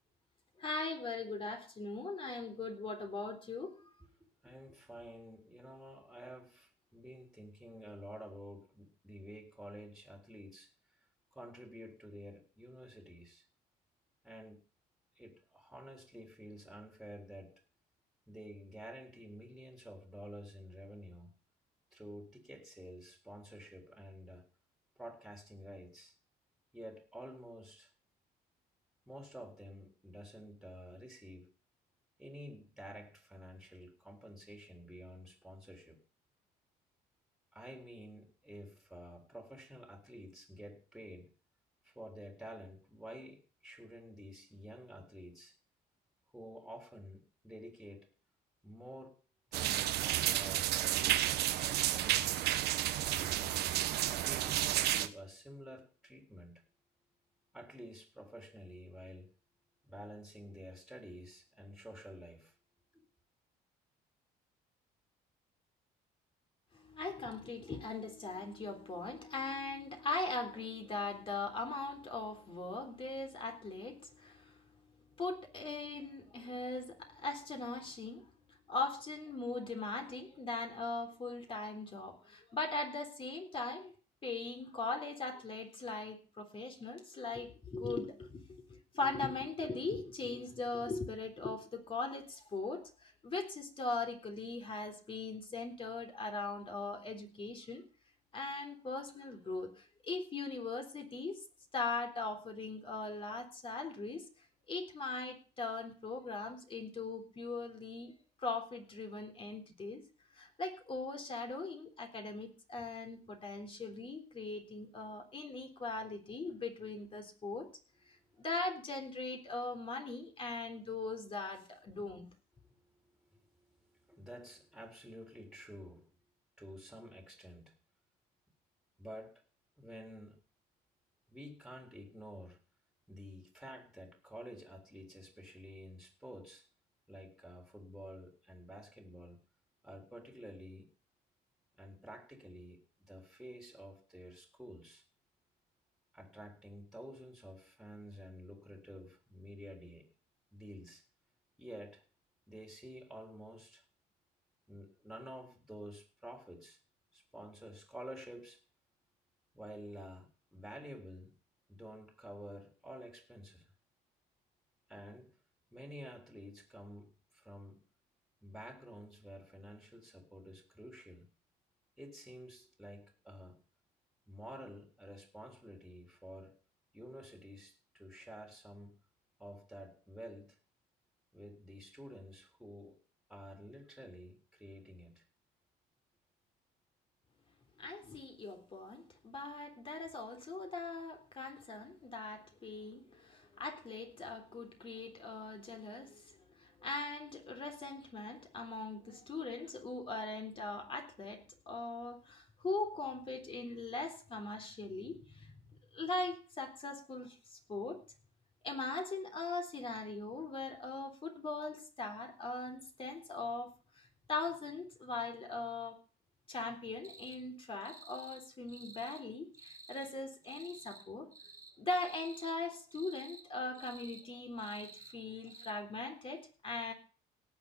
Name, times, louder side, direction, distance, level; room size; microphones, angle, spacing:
voice 1, 0.6-3.7 66.7-83.9 84.2-88.4 88.7-97.8 98.3-101.3 101.7-104.2 104.7-108.1 108.4-110.0 110.3-117.7 118.4-122.3 187.8-196.2 196.6-205.5 205.9-208.0 208.6-213.7 214.0-216.0 216.5-221.3 221.8-226.9, left 3 dB, 30° left, 3.7 m, -40 dB
voice 2, 4.4-10.7 11.3-13.5 14.2-14.6 15.2-17.6 18.3-21.3 21.9-24.5 25.0-26.1 26.7-27.9 29.1-31.5 32.2-36.0 37.5-41.3 41.8-45.6 46.3-48.1 48.6-49.2 49.5-51.2 51.6-52.4 53.0-53.8 54.0-56.6 57.5-59.3 59.8-62.5 62.9-63.0 123.2-123.7 124.1-126.1 126.6-127.8 129.0-129.4 129.8-130.4 131.3-132.6 133.1-136.7 137.1-139.4 139.8-140.9 141.8-145.0 146.1-150.1 150.5-151.0 151.6-152.0 152.5-153.8 154.7-156.8 157.1-158.6 159.5-161.3 161.7-163.7 164.9-165.3 165.7-167.9 168.4-171.3 172.0-173.6 174.3-176.6 176.9-179.0 179.4-180.6 181.3-183.0 183.3-185.2, equal, ahead, 3.7 m, -51 dB
sound 1, 49.5-55.1, right 13 dB, 75° right, 1.2 m, -31 dB
sound 2, 217.0-217.4 217.8-218.4 218.7-219.2 219.5-220.1 220.4-221.1 221.3-221.7 222.0-222.5 222.9-223.4 223.7-224.2 224.6-225.2 225.5-225.7, right 3 dB, 15° right, 3.1 m, -53 dB
18.0 x 7.2 x 5.3 m
cardioid pair, 110°, 17 cm